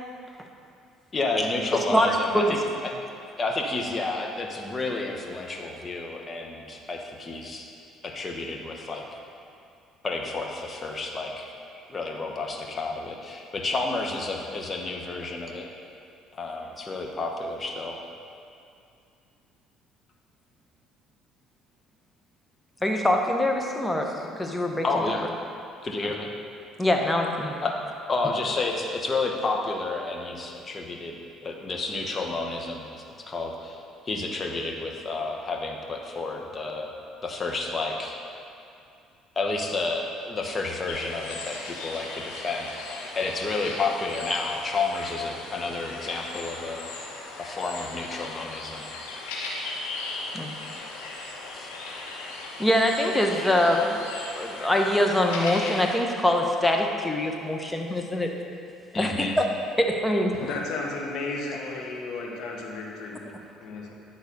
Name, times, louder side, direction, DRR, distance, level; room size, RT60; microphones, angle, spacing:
voice 1, 1.1-2.9 3.4-7.7 8.0-9.0 10.0-11.4 11.9-15.7 16.3-18.0 24.1-24.2 24.8-25.2 25.8-26.3 27.6-27.7 28.1-31.2 31.4-32.9 33.3-33.8 34.0-36.9 37.2-38.2 39.4-46.9 47.4-48.9 51.5-51.7 58.9-59.4, left 3 dB, 35° left, 1 dB, 1.1 m, -30 dB
voice 2, 1.9-2.6 22.8-24.1 24.4-24.8 26.8-27.6 50.3-50.5 52.6-54.0 54.3-58.3 58.9-59.5 59.8-60.5, left 1 dB, 10° left, 2 dB, 1.1 m, -24 dB
sound 1, 40.9-56.0, left 3 dB, 90° left, 1.2 m, -37 dB
voice 3, 60.3-63.9, left 3 dB, 70° left, 0 dB, 1.2 m, -34 dB
10.5 x 4.0 x 5.4 m, 2.5 s
supercardioid pair, 75°, 0 cm